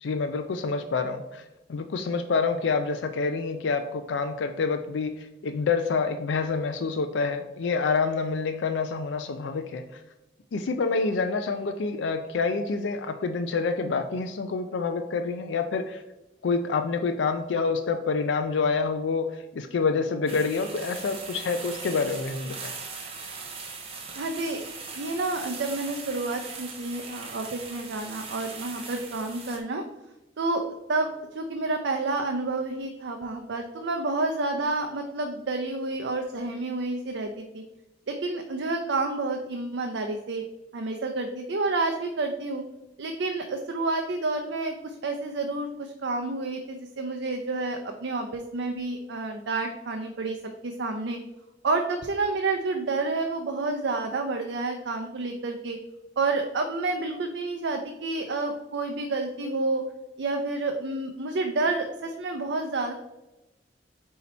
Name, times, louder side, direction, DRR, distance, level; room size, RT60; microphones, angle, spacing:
voice 1, 0.0-10.0 10.5-16.0 16.4-22.7, left 4 dB, 85° left, 7 dB, 0.4 m, -27 dB
sound 1, 20.3-29.6, right 4 dB, 30° right, 0.8 m, -40 dB
voice 2, 24.1-24.6 25.0-29.8 30.4-30.6 30.9-37.6 38.1-40.4 40.7-42.6 43.0-51.2 51.6-55.8 56.2-59.8 60.2-62.9, right 3 dB, 80° right, 4 dB, 0.5 m, -29 dB
8.1 x 2.8 x 4.2 m, 1.0 s
head